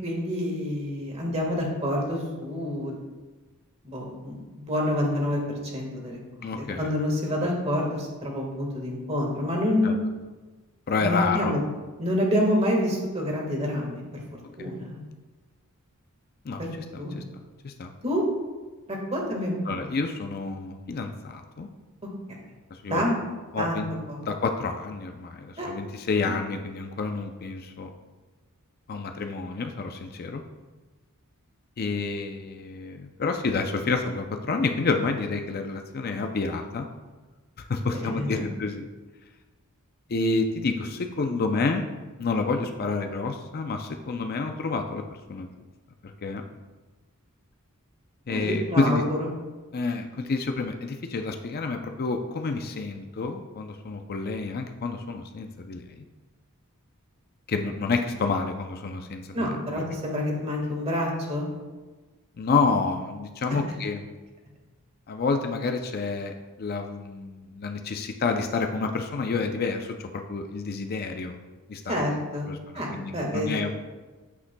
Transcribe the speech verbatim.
Quindi andiamo d'accordo su, boh, un buon novantanove per cento delle cose. Okay. Quando non si va d'accordo si trova un punto d'incontro, ma non Certo. Però è non raro. abbiamo non abbiamo mai vissuto grandi drammi, per Okay. fortuna, eh. No, Per ci sta, ci fortuna. sta, ci sta. Tu? Raccontami un Allora, po'. io sono fidanzato. Okay. Adesso io Da? ho ven Tanto da poco. quattro anni ormai, adesso ho ventisei anni, quindi ancora non penso a un matrimonio, sarò sincero. Ehm, però sì dai, sono fidanzato da quattro anni, quindi ormai direi che la relazione è avviata, possiamo dire Bene. così. E ti dico, secondo me, non la voglio sparare grossa, ma secondo me ho trovato la persona giusta, perché Eh, ehm, lo come ti di auguro. eh, come ti dicevo prima, è difficile da spiegare, ma è proprio come mi sento quando sono con lei, anche quando sono senza di lei. Che non non è che sto male quando sono senza di No, lei, però ti però sembra che ti manchi un braccio? No, diciamo che a volte magari c'è la mhmm, la necessità di stare con una persona, io è diverso, c'ho proprio il desiderio di stare con una Certo. persona, Eh, quindi beh non è vedi.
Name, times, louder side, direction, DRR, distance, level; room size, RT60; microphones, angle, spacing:
voice 1, 0.0-3.0 3.8-6.2 6.5-9.9 11.0-11.6 12.0-14.2 14.6-15.0 16.6-16.7 17.0-17.2 18.0-18.2 18.9-19.8 22.3-22.4 22.9-23.1 23.6-23.8 24.1-24.2 25.6-25.7 26.2-26.3 37.9-38.4 48.3-49.3 59.3-61.5 71.9-72.5 72.7-73.6, left 1 dB, 30° right, 0 dB, 1.6 m, -28 dB
voice 2, 6.4-6.9 9.8-10.0 10.9-11.6 14.6-14.7 16.4-16.6 16.9-17.2 17.6-17.9 19.7-21.7 22.7-23.0 23.5-23.9 24.2-27.9 28.9-30.4 31.8-36.9 37.6-38.9 40.1-41.8 42.2-45.0 45.3-45.5 46.0-46.4 48.3-49.0 49.7-56.0 57.5-59.5 62.4-64.1 65.1-71.4 71.7-72.0 72.5-73.7, left 4 dB, 45° left, 5 dB, 0.5 m, -29 dB
8.5 x 7.9 x 2.2 m, 1.3 s
head